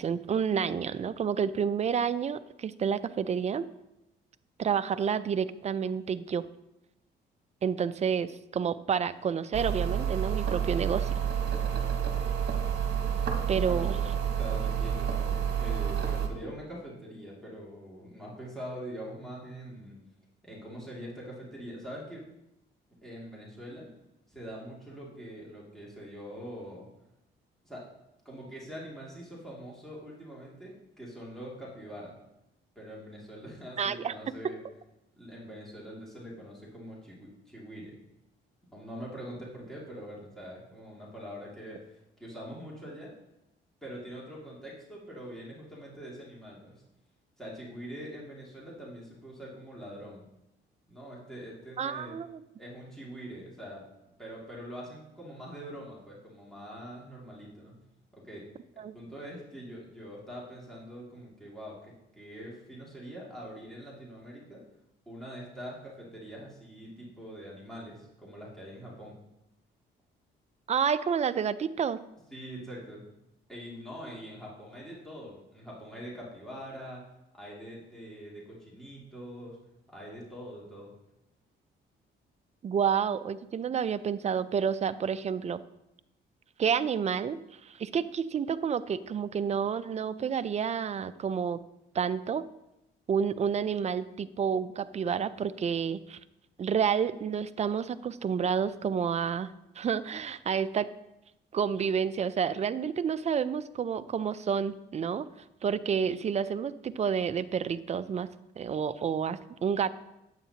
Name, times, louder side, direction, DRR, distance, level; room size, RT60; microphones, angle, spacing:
voice 1, 0.0-3.7 4.6-6.5 7.6-11.1 13.5-14.0 33.8-34.1 51.8-52.4 58.8-58.9 70.7-72.0 82.6-85.6 86.6-87.4 87.6-91.6 91.9-92.4 93.1-96.2 96.6-99.5 99.8-100.9 101.5-105.2 105.6-108.3 108.6-109.9, right 7 dB, 35° right, 13 dB, 0.4 m, -29 dB
sound 1, 9.5-16.3, right 8 dB, 55° right, 1.2 m, -29 dB
voice 2, 13.7-20.0 20.4-22.2 23.0-23.9 24.3-26.9 27.6-27.8 28.2-32.1 32.8-34.6 35.2-37.9 38.7-43.1 43.8-46.8 47.4-50.2 50.9-52.1 52.6-53.8 54.2-57.7 58.1-58.4 58.9-64.6 65.1-69.2 72.3-73.0 73.5-77.0 77.3-79.6 79.9-80.9, equal, ahead, -6 dB, 2.4 m, -44 dB
8.9 x 8.0 x 2.8 m, 0.88 s
cardioid pair, 90°, 20 cm